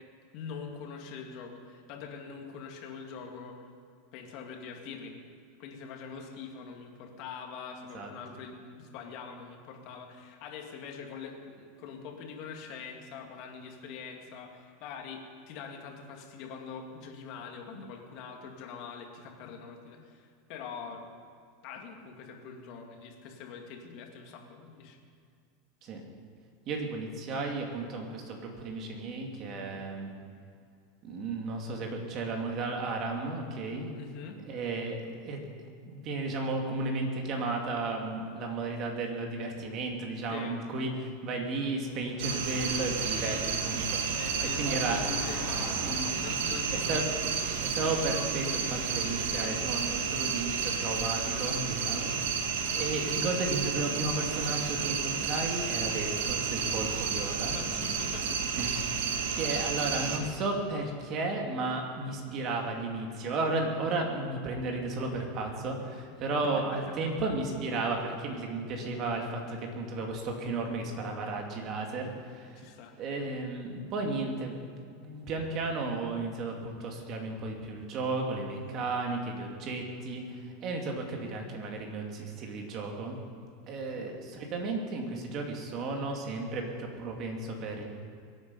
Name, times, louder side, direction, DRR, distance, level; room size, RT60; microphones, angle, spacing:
voice 1, 0.3-3.7 4.1-5.1 5.6-21.1 21.6-25.0 33.9-34.4 40.3-40.5 43.2-43.6 44.2-47.4 57.5-58.4 72.5-72.9 78.5-78.9 83.7-84.1, left 6 dB, 50° left, 2 dB, 2.3 m, -44 dB
voice 2, 26.7-30.1 31.0-33.9 34.4-43.4 43.7-44.2 44.6-45.0 45.8-46.2 46.7-47.1 47.6-57.6 58.5-58.7 59.1-72.7 73.0-74.7 75.0-83.2 83.7-87.9, right 3 dB, 40° right, 2 dB, 2.6 m, -34 dB
Car / Traffic noise roadway noise, 41.8-46.9, left 1 dB, 10° left, 3.2 m, -46 dB
sound 1, 42.2-60.2, right 6 dB, 90° right, 1.8 m, -31 dB
22.5 x 9.1 x 5.6 m, 2.3 s
supercardioid pair, 145°, 0 cm